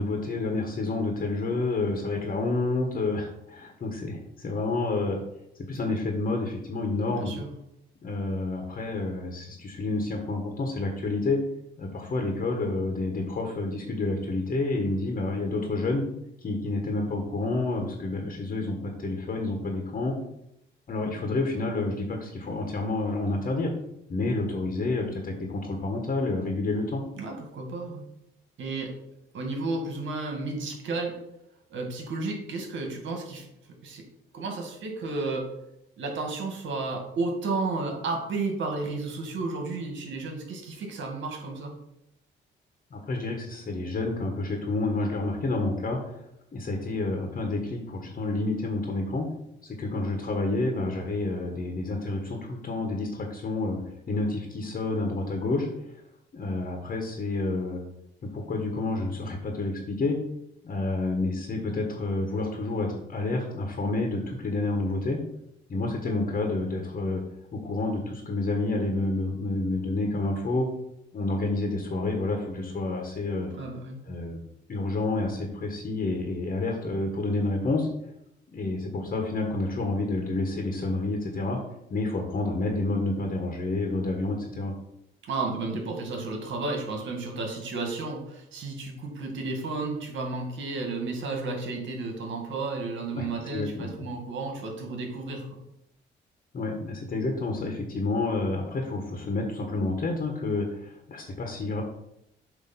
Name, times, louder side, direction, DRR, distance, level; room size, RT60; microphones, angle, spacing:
voice 1, 0.0-5.2 5.7-7.3 8.0-11.4 11.8-16.0 16.4-20.1 20.9-23.7 24.1-27.0 42.9-46.2 46.5-49.3 49.8-53.8 54.1-56.0 56.3-57.8 58.3-60.2 60.6-65.2 65.7-67.2 67.6-70.7 71.1-73.5 74.1-74.4 74.7-77.9 78.5-81.6 81.9-84.7 93.1-93.9 96.5-101.8, left 2 dB, 45° left, 2 dB, 1.5 m, -29 dB
voice 2, 7.1-7.5 27.2-28.1 28.6-28.9 29.3-31.2 31.7-33.5 33.8-34.0 34.3-35.5 36.0-41.7 73.5-74.0 85.2-95.6, right 3 dB, 70° right, 2 dB, 2.0 m, -32 dB
7.9 x 3.3 x 6.0 m, 0.80 s
cardioid pair, 90°, 20 cm